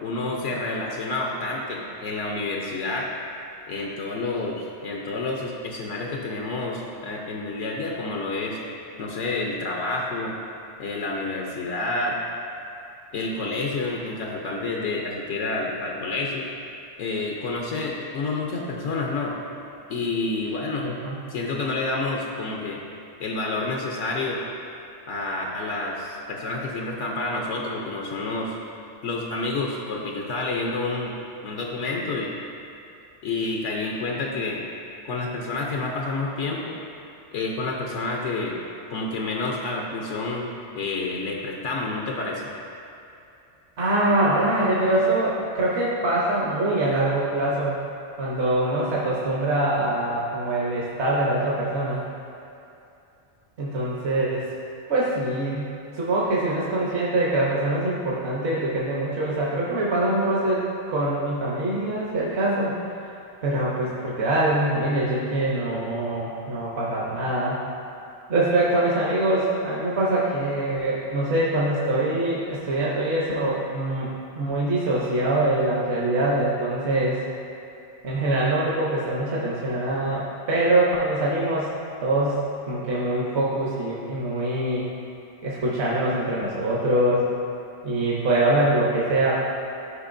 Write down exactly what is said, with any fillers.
uno se relaciona bastante en la universidad, en todos los, en todos los escenarios que tenemos eh, en el día a día, como lo es, no sé, el trabajo, eh, la universidad, el colegio, en caso tal de, de asistir al, al colegio. Eh, conoce uno muchas personas, ¿no? Y bueno, siento que no le damos como que el valor necesario a, a las personas que siempre están para nosotros, como son los, los amigos, porque yo estaba leyendo un, un documento y, y caí en cuenta que con las personas que más pasamos tiempo, eh, con las personas que como que menos atención eh, les prestamos, ¿no te parece? Ah, dale, pero eso creo que pasa muy a largo plazo cuando uno se acostumbra a como el estar de la otra persona. Entonces, pues sí, supongo que si uno es consciente de que la persona es importante, depende mucho. O sea, creo que me pasa más con mi familia, si al caso, pero pues porque dale, mi familia, yo sé que no, no va a pasar nada. Respecto a mis amigos, a mí me pasa que, no sé, cuando estoy estudiando y eso, mm, muy disociado de la realidad, entonces en general no le puedo prestar mucha atención a nada, pero cuando salimos todos como que muy focus y, y muy escuchándonos entre nosotros y poder hablar de lo que sea.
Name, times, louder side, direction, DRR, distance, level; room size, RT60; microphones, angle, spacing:
voice 1, 0.0-3.1 3.7-8.6 9.0-10.4 10.8-12.2 13.1-16.5 17.0-19.4 19.9-20.9 21.3-22.8 23.2-24.4 25.1-28.6 29.0-31.2 31.4-32.3 33.2-34.6 35.0-36.8 37.3-38.6 38.9-42.4, left 3 dB, 80° left, -1 dB, 1.1 m, -29 dB
voice 2, 20.8-21.1 43.8-47.8 48.2-52.0 53.6-54.5 54.9-62.7 63.4-67.6 68.3-77.2 78.0-81.7 82.0-84.9 85.4-87.2 87.8-89.4, right 1 dB, 65° right, -6 dB, 1.3 m, -24 dB
13.0 x 5.1 x 2.6 m, 2.7 s
omnidirectional pair, 1.2 m